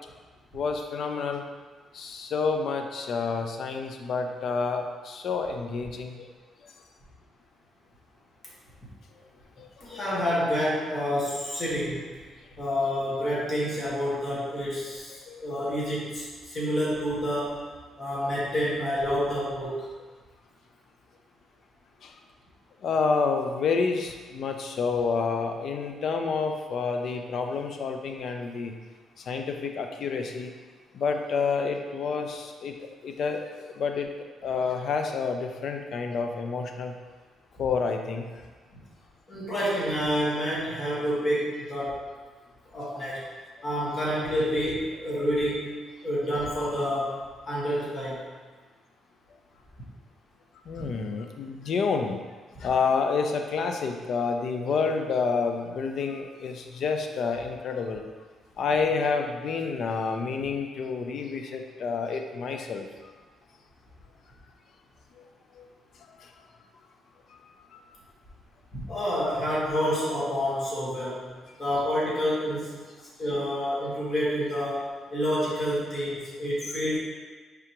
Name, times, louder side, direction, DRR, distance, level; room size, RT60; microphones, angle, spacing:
voice 1, 0.5-1.4 1.9-6.3 6.6-6.7 9.6-10.2 15.3-15.6 22.0-22.1 22.8-28.8 29.2-30.5 30.9-34.1 34.4-36.9 37.6-38.3 42.9-43.0 50.7-52.2 52.6-58.0 58.6-63.1 65.2-65.3 65.5-65.7 66.2-66.3 67.3-67.4 67.7-67.8, left 5 dB, 60° left, 5 dB, 0.4 m, -29 dB
voice 2, 9.8-12.0 12.6-17.7 18.0-19.8 39.3-42.0 42.7-43.2 43.6-45.7 46.0-48.2 50.8-50.9 68.7-71.3 71.6-72.8 73.2-77.0, equal, 30° left, -8 dB, 1.4 m, -28 dB
4.8 x 3.4 x 2.9 m, 1.4 s
cardioid pair, 135°, 0 cm